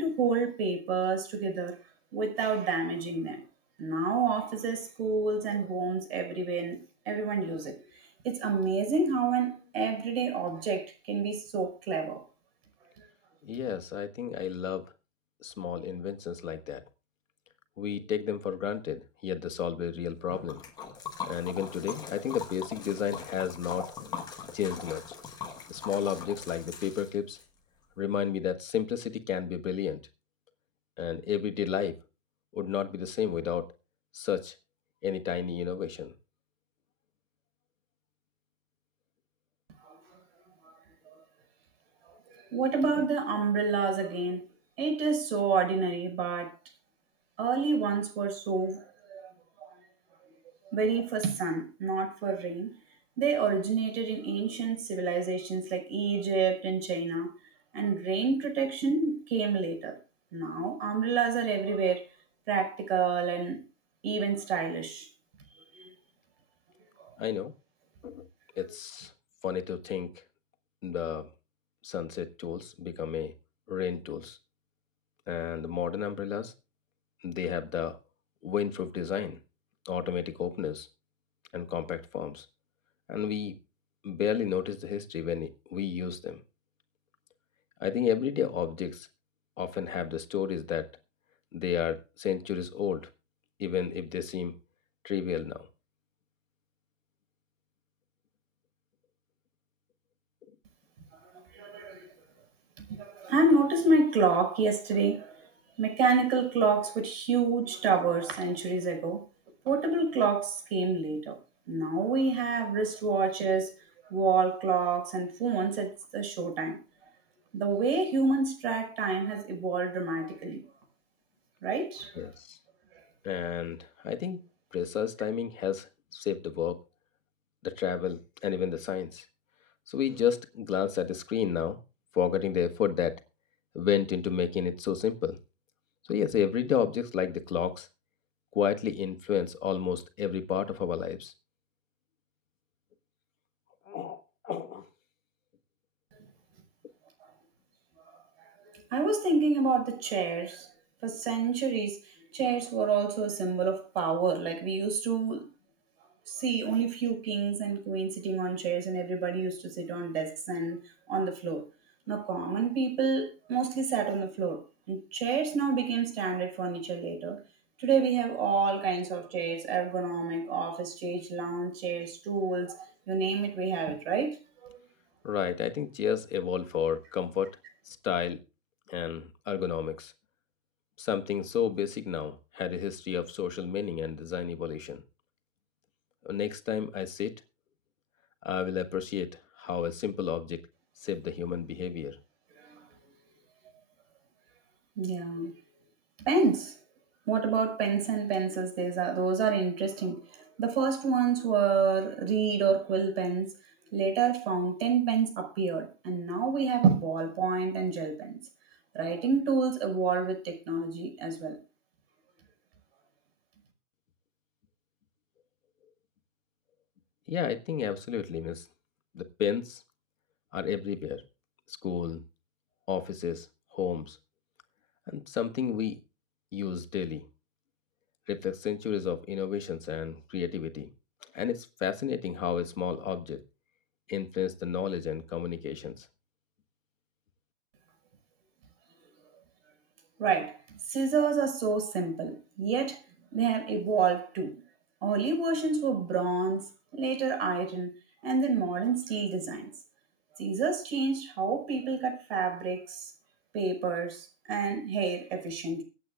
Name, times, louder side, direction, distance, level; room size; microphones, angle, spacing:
voice 1, 0.0-1.8 2.1-3.4 3.8-6.8 7.1-7.7 8.2-12.2 13.0-13.1 39.8-40.0 40.6-40.7 41.1-41.2 42.0-44.4 44.8-46.6 47.4-49.3 49.6-49.7 50.7-52.7 53.2-57.3 57.7-59.9 60.3-62.0 62.5-63.6 64.0-65.1 65.5-65.9 67.0-67.1 68.5-68.7 101.3-102.1 102.8-105.5 105.8-109.2 109.6-111.4 111.7-113.7 114.1-116.8 117.5-120.6 121.6-122.3 122.9-123.0 148.4-150.7 151.0-155.4 156.3-160.8 161.1-161.6 162.1-164.6 164.9-167.4 167.8-174.8 192.6-192.8 195.0-195.5 196.2-196.7 197.3-203.5 203.9-208.4 208.9-211.6 240.2-240.6 240.9-243.0 243.3-244.5 245.0-247.9 248.2-249.7 250.4-253.1 253.5-255.8, right 4 dB, 50° right, 5.6 m, -29 dB
voice 2, 13.4-14.8 15.4-16.8 17.8-20.6 21.3-24.2 24.5-25.1 25.7-27.4 28.0-30.0 31.0-32.0 32.5-33.7 34.1-34.5 35.0-36.1 67.2-67.5 68.0-68.2 68.6-69.1 69.4-70.1 70.8-71.3 71.8-73.3 73.7-74.4 75.3-76.5 77.2-78.0 78.4-79.4 79.8-80.9 81.5-82.5 83.1-83.5 84.0-86.4 87.8-89.1 89.6-90.9 91.5-93.1 93.6-94.6 95.0-95.7 122.1-122.6 123.2-124.4 124.7-126.8 127.6-129.3 129.9-131.8 132.1-133.2 133.7-135.4 136.1-137.9 138.5-141.3 143.9-144.9 175.2-177.6 177.8-178.4 178.9-180.1 181.0-185.0 186.2-187.3 188.4-189.3 189.6-190.6 191.0-192.2 217.3-218.7 219.1-219.8 220.5-221.2 221.7-222.2 222.9-223.5 223.7-224.2 225.1-226.0 226.5-227.2 228.3-230.9 231.3-233.4 234.1-236.1, left 8 dB, 85° left, 1.6 m, -32 dB
Liquid, 20.3-27.4, left 6 dB, 10° left, 1.2 m, -41 dB
24.0 x 8.5 x 2.4 m
hypercardioid pair, 155°, 38 cm